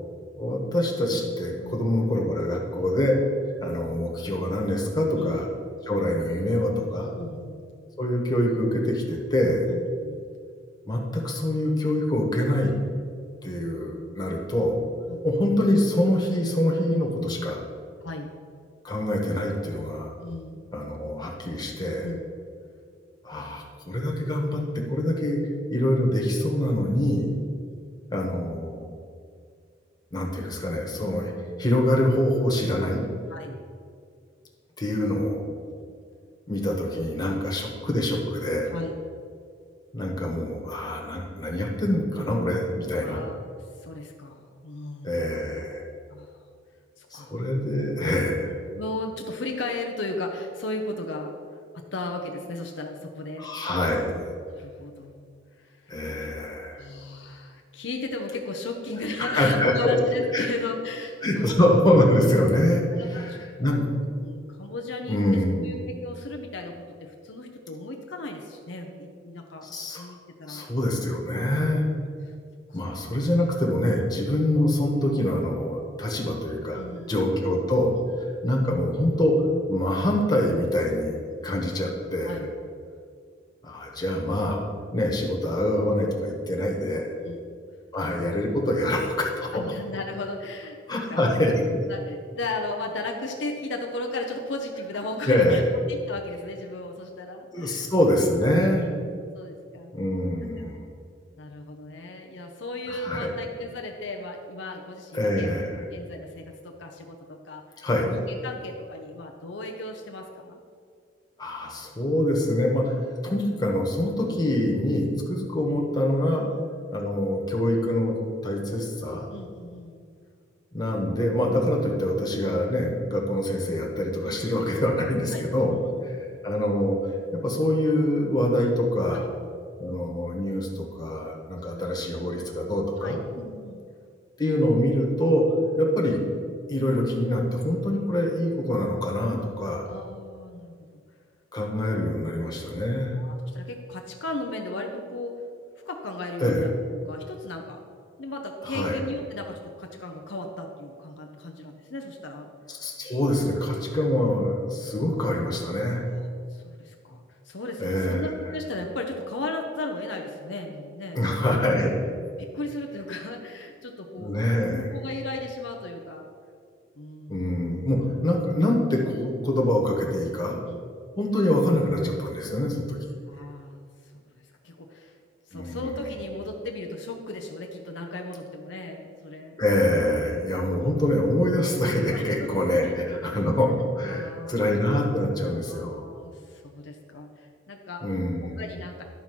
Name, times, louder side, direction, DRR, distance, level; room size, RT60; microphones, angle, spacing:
voice 1, 0.4-3.2 3.6-5.5 5.9-7.1 8.0-9.7 10.8-12.7 13.4-14.8 15.2-17.6 18.8-20.1 20.7-22.1 23.2-24.6 24.9-25.4 25.7-27.3 28.1-28.9 30.1-31.3 31.6-33.0 34.8-35.4 36.5-38.8 39.9-43.2 45.0-45.8 47.1-48.5 53.4-54.1 55.9-56.8 59.2-59.9 60.3-60.4 61.2-62.8 63.1-63.9 65.1-65.7 69.6-70.1 70.5-71.8 72.7-76.8 77.1-77.9 78.4-79.3 79.7-82.4 83.6-84.6 84.9-87.1 87.9-89.6 90.9-91.5 95.3-95.6 97.5-98.9 99.9-100.7 102.9-103.3 105.1-105.8 107.8-108.1 111.4-112.9 113.2-116.4 116.9-118.1 118.4-119.3 120.7-125.8 126.0-127.0 127.3-129.2 129.8-133.2 134.4-135.4 135.8-136.2 136.7-139.9 141.5-143.1 146.4-146.7 148.6-149.0 152.7-156.0 157.8-158.2 161.1-161.9 164.2-164.9 167.3-170.6 171.2-173.1 175.5-175.8 179.6-183.7 183.9-186.1 188.0-188.6, left 1 dB, 20° left, -1 dB, 1.3 m, -25 dB
voice 2, 7.0-7.6 9.7-10.2 15.1-15.7 18.0-18.4 20.2-20.7 22.0-22.2 27.2-27.4 27.8-27.9 33.3-33.6 37.3-37.4 38.7-38.9 43.0-43.5 43.8-45.3 46.1-46.4 47.0-47.3 48.7-51.3 51.7-53.5 54.5-55.3 55.6-55.8 56.8-61.6 62.9-66.7 67.0-70.7 71.3-71.8 72.3-72.4 72.7-72.8 73.9-74.1 76.7-77.2 80.9-81.4 82.2-82.5 87.2-87.6 89.5-90.8 91.1-91.2 91.9-95.6 95.9-97.9 98.4-98.9 99.3-99.9 100.6-100.7 101.4-105.6 105.9-107.6 108.0-110.6 116.3-116.6 119.3-120.1 124.2-124.4 125.3-125.4 125.7-126.0 129.1-129.2 131.5-131.9 133.0-133.8 135.5-135.7 139.3-139.6 139.9-141.0 143.1-145.4 145.8-146.7 147.0-147.8 148.2-152.5 156.1-161.2 162.4-166.2 167.0-167.5 170.6-171.1 172.4-172.7 173.3-173.9 174.3-175.1 175.5-179.6 182.1-182.5 182.8-182.9 183.3-183.5 184.1-184.7 185.5-188.0 188.6-189.0, left 2 dB, 65° left, 2 dB, 0.7 m, -36 dB
11.5 x 4.3 x 6.0 m, 2.2 s
head